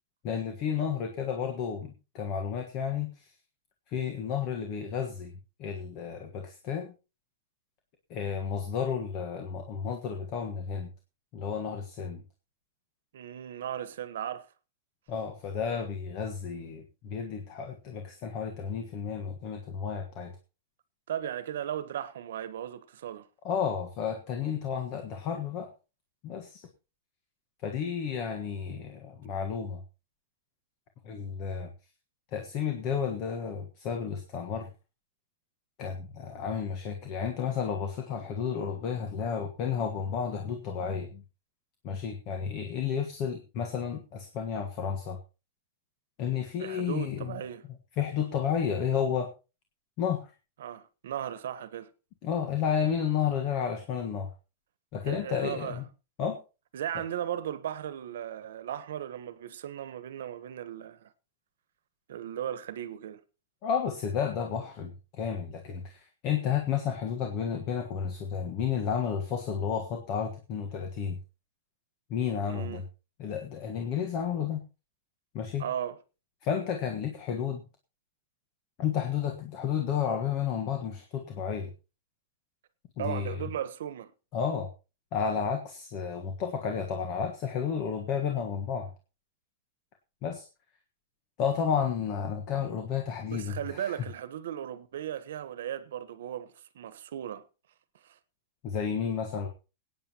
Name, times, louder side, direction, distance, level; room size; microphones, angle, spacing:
voice 1, 0.2-3.3 3.9-5.3 5.6-6.9 8.1-10.9 11.3-12.2 15.1-20.3 23.4-25.7 26.2-26.7 27.6-29.8 31.0-31.7 32.3-34.7 35.8-41.2 41.8-45.2 46.2-47.4 48.0-49.3 50.0-50.3 52.2-54.3 54.9-55.8 56.2-56.4 63.6-71.2 72.1-72.8 73.2-74.6 75.3-75.6 76.4-77.6 78.8-81.7 83.0-83.5 84.3-84.7 85.1-88.9 90.2-90.4 91.4-94.0 98.6-99.5, left 7 dB, 30° left, 1.4 m, -32 dB
voice 2, 13.1-14.5 21.1-23.3 46.6-47.7 50.6-51.9 55.1-55.8 56.7-61.1 62.1-63.2 72.5-72.9 75.6-76.0 83.0-84.1 93.3-97.5 98.0-98.2, right 10 dB, 75° right, 1.2 m, -36 dB
22.0 x 9.3 x 3.0 m
supercardioid pair, 175°, 0 cm